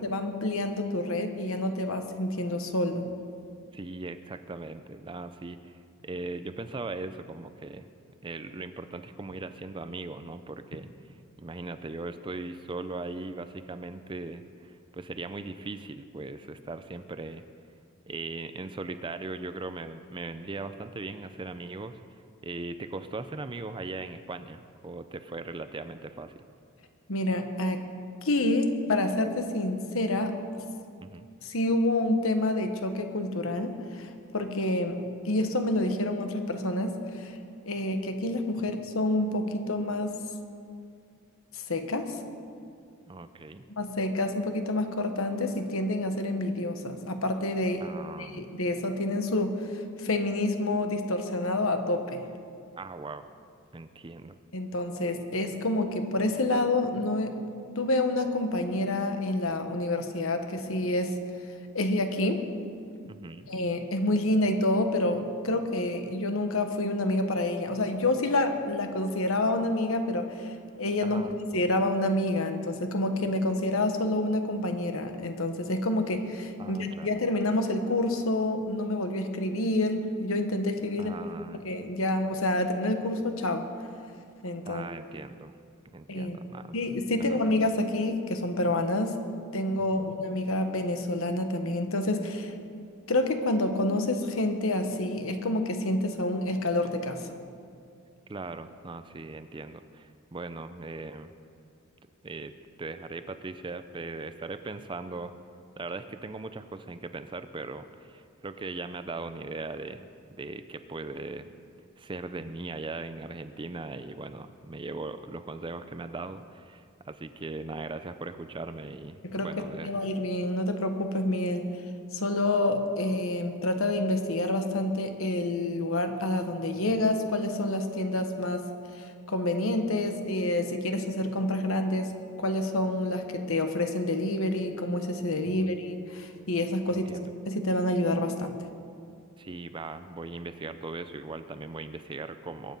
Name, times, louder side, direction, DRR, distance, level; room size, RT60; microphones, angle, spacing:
voice 1, 0.0-3.1 27.1-27.8 28.2-30.4 31.4-34.1 34.3-37.3 37.6-40.2 41.5-42.2 43.8-47.8 48.2-49.7 50.0-52.2 54.5-57.4 57.7-61.1 61.7-62.5 63.5-71.2 71.5-81.2 81.6-83.6 84.4-84.9 86.1-86.4 86.7-89.2 89.5-92.5 93.1-97.3 119.2-119.5 119.8-121.7 122.1-128.6 129.0-132.1 132.4-137.1 137.5-138.6, left 1 dB, 70° left, 6 dB, 1.3 m, -28 dB
voice 2, 3.7-7.9 8.2-17.4 18.1-22.0 22.4-26.4 31.0-31.3 43.1-43.6 47.8-48.4 52.8-53.2 53.7-54.4 63.1-63.5 71.0-71.4 76.6-77.1 81.0-81.6 84.6-85.6 85.9-86.8 87.2-87.4 89.9-90.1 98.3-101.3 102.2-102.5 102.8-105.3 105.8-110.0 110.4-111.5 112.0-119.9 126.9-127.0 135.4-135.8 136.9-137.3 139.4-142.8, right 3 dB, 25° right, 11 dB, 0.5 m, -39 dB
22.0 x 9.5 x 5.4 m, 2.3 s
head